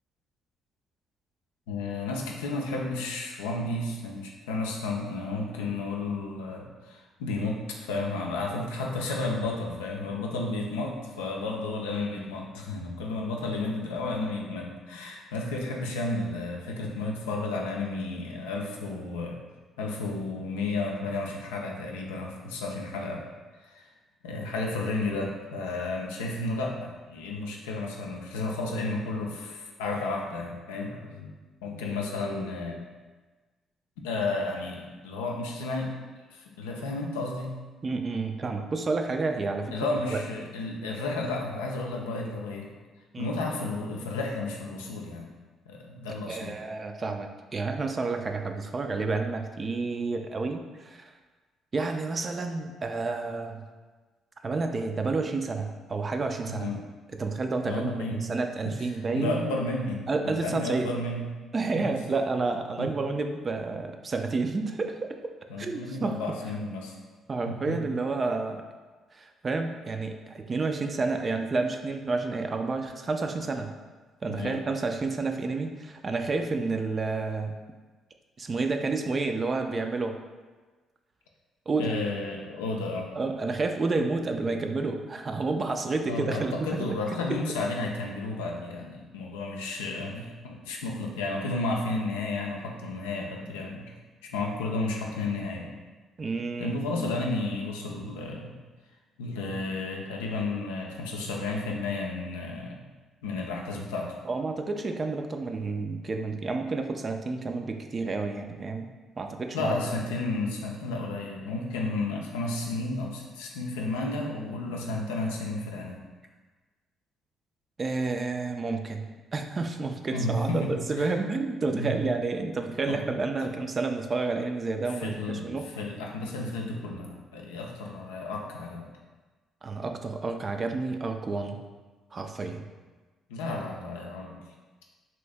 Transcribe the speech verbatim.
آه، ناس كتير ما تحبش وان بيس، يعني مش فاهم اصلا. ممكن نقول آه، بيمط، فاهم؟ اعتقد حتى شبه البطل، فاهم؟ البطل بيتمط فبرضه هو الانمي بيتمط. كل ما البطل يمد دراعه الانمي يتمد. ناس كتير متحبش يعني ال- فكرة إنه يتفرج على أنمي ألف و ألف ومية وتمانية وعشرين حلقة تقريبا، ألف وتسعة وعشرين حلقة. آه، حاجة في الرينج ده. فأنا شايف إنه لأ، إيه المشكلة مثلا؟ مش لازم أخلص الأنمي كله في قعدة واحدة، يعني فاهم؟ ممكن مثلا آه، آه، يعني اللي هو مش لازم يعني. لا، فاهم أنت قصدي؟ امم فاهمك. بص اقول لك حاجه، هي على اللي فكره هو مش بتبقى- ال- الرحلة، لا أنا عايز أقول لك بقى اللي هو إيه، مم. المتعة في الو- في الرحلة مش في الوصول يعني. آه، ده اللي أقصده. آه فاهمك. يعني احنا مثلا اقول لك حاجه، احنا بنتفرج عليه بقالنا كتير قوي. يعني مثلا آه عملنا قد ايه؟ ده بقاله عشرين سنه او حاجه و20 سنه. مم. انت متخيل ده؟ تقريبا اه من باين. سنه ألفين ده باين. اكبر مني، ده ساعات كان اكبر ألف وتسعمية وتسعين. مني. لا انا انا اكبر مني ب- بسنتين. اكبر مني باربع سنين مثلا. حرفيا اللي هو فاهم يعني اتنين وعشرين سنه، يعني لا مش اتنين وعشرين، ايه اربعة خمسة وعشرين سنه. انت تخيل مم. خمسة وعشرين سنه في انمي. انا خايف ان ال اسمه ايه ده؟ كان اسمه ايه اللي هو بيعمله؟ اودا. آه، اوضه اه. اه انا خايف اودا يموت قبل ما يكمله. هموت بحصرتي كده، آه، خلي اعتقد بالك. اعتقد موسى عليه هيكملوه بعد، يعني الموضوع مش مش مقلق يعني. اكيد هم عارفين النهايه يعني، وحطوا النهايه حط يعني. مش معاهم كل ده مش حاطين النهايه. لانه خلاص امم الانمي وصل آه، ل تقريبا خمسة وسبعين في المية من آه، من الاحداث بتاعته. هو ما اعتقدش يكمل اكتر من كده، من يعني ممكن ياخد سنتين كمان بالكتير قوي، يعني فاهم؟ ما اعتقدش ان هو لا، سنتين سنتين لا قليل، ممكن خمس سنين أو ست سنين في المانجا، وقول مثلا تمن سنين في الأنمي. آه ممكن. ممكن صراحة، بس فاهم انت متخيل؟ يعني انت متخيل ان احنا بقالنا كام سنة بنتفرج على انمي زي ده وما في شفناش ال... منه؟ في الأحداث اللي فاتت دي كلها، إيه أكتر أرك عجبك؟ انا اكتر ارك عجبني ارك واحد، حرفيا. لا لا لا يا راجل.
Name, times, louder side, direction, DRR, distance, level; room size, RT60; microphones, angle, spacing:
voice 1, 1.7-19.4 19.8-23.2 23.7-23.8 24.2-31.3 31.6-32.9 34.0-35.9 36.3-37.6 39.7-42.7 43.2-45.3 45.7-46.6 56.5-56.8 57.7-58.2 58.6-58.8 59.1-61.2 61.7-61.9 62.8-62.9 65.5-66.9 67.5-67.8 74.3-74.6 81.8-83.1 86.1-93.9 94.2-95.7 96.6-98.5 99.2-102.9 103.2-104.2 109.5-116.0 120.1-121.2 121.8-122.0 122.9-123.0 124.9-128.9 133.3-134.3, left 2 dB, 85° left, 0 dB, 0.4 m, -32 dB
voice 2, 37.8-40.2 43.1-43.3 46.3-51.1 51.7-53.6 54.4-56.7 57.2-59.4 60.1-60.9 61.5-65.2 65.6-66.2 67.3-68.6 69.1-73.7 74.2-77.5 78.4-80.2 81.7-82.0 83.1-87.0 96.2-97.1 104.2-109.8 117.8-125.7 129.6-131.6 132.1-132.7, right 3 dB, 40° right, 5 dB, 0.4 m, -30 dB
2.8 x 2.6 x 3.3 m, 1.3 s
hypercardioid pair, 50°, 0 cm